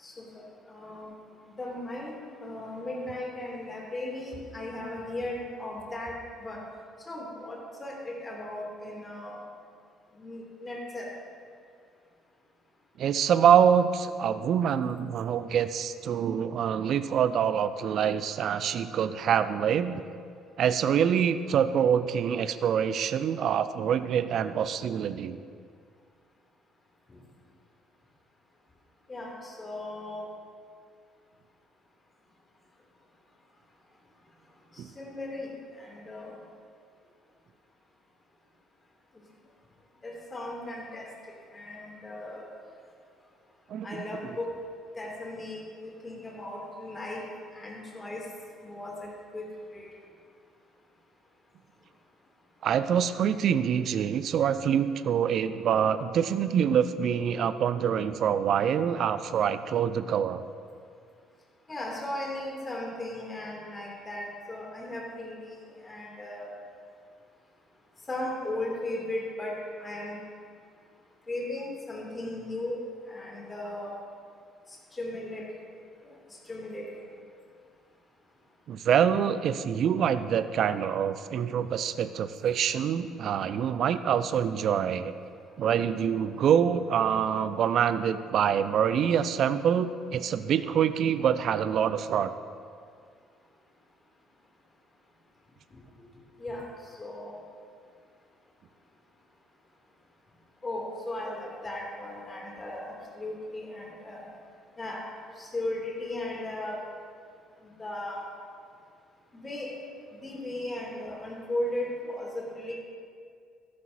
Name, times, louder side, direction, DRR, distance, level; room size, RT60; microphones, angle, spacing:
voice 1, 0.7-1.1 1.6-6.1 6.4-6.6 7.1-9.4 10.2-11.1 29.1-30.2 35.0-35.5 35.8-36.4 40.0-41.0 41.5-42.4 43.8-44.5 45.0-47.2 47.5-48.2 48.6-48.9 49.3-49.4 49.7-49.9 61.7-66.5 68.1-69.5 69.8-70.2 71.3-72.8 73.1-73.9 74.9-75.4 76.5-76.8 96.4-96.6 97.0-97.4 100.6-104.3 104.8-105.0 105.4-106.7 107.8-108.2 109.4-109.7 110.2-112.7, left 1 dB, 25° left, -2 dB, 2.9 m, -36 dB
voice 2, 13.0-20.0 20.6-25.4 34.8-34.9 43.7-44.4 52.6-60.4 78.7-85.1 85.6-92.3, right 8 dB, 50° right, 13 dB, 0.5 m, -25 dB
13.0 x 11.5 x 2.8 m, 2.2 s
figure-of-eight pair, 50°, 0 cm